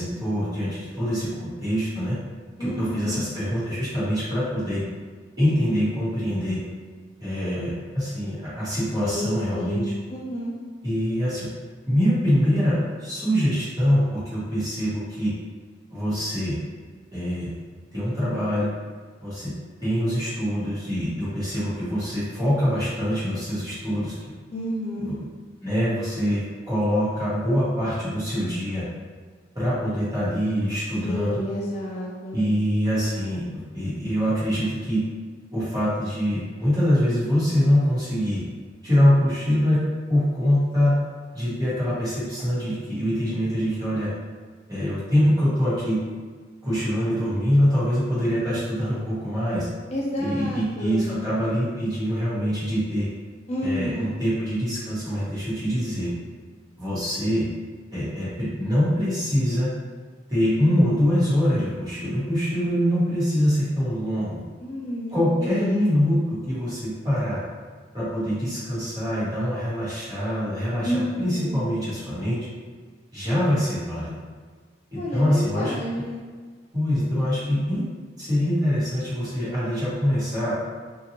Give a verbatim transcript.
por diante de todo esse contexto, né, que eu fiz Uhum. essas perguntas justamente para poder entender e compreender, eh, assim, a a situação realmente. Entendi. Uhum. E, assim, minha primeira sugestão, porque eu percebo que você, eh, tem um trabalho, você tem os estudos e eu percebo que você foca bastante nos seus estudos, que Uhum. vo né, você coloca boa parte do seu dia para poder estar ali estudando. Sim, exato. E, assim, e eu acredito que o fato de muitas das vezes você não conseguir tirar um cochilo é por conta de ter aquela percepção de que o entendimento de que: "Olha, eh, o tempo que eu estou aqui cochilando e dormindo, talvez eu poderia estar estudando um pouco mais", e e isso Exato. acaba lhe impedindo realmente de ter, eh, um Uhum. tempo de descanso. Mas deixa eu te dizer, você, eh eh, pre não precisa ter uma ou duas horas de cochilo, o cochilo ele não precisa ser tão longo. Hum, Qualquer ok. minuto que você parar para poder descansar e dar uma relaxada, relaxar Uhum. principalmente a sua mente, já vai ser válido. Olha, Então, é assim, eu acho que verdade. pois, então eu acho que in seria interessante você ali já começar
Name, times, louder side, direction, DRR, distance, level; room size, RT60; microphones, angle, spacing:
voice 1, 0.0-2.2 2.6-4.8 5.4-6.6 7.2-9.9 10.8-11.5 11.9-15.3 15.9-16.6 17.1-17.5 17.9-18.7 19.2-19.5 19.8-24.3 25.0-25.1 25.6-28.9 29.5-31.4 32.3-35.0 35.5-38.4 38.8-41.0 41.3-44.1 44.7-46.0 46.6-49.7 50.2-53.1 53.6-56.1 56.8-57.5 57.9-59.7 60.3-64.4 65.1-67.4 67.9-72.4 73.1-74.1 74.9-76.0 76.7-77.9 78.2-80.6, equal, 20° right, -11 dB, 1.3 m, -24 dB
voice 2, 2.6-3.2 9.0-10.5 24.5-25.1 31.0-32.4 49.9-51.1 53.5-54.1 64.6-65.2 65.4-65.9 70.8-71.5 75.0-76.2, equal, 35° left, -5 dB, 0.4 m, -30 dB
2.8 x 2.5 x 2.8 m, 1.5 s
head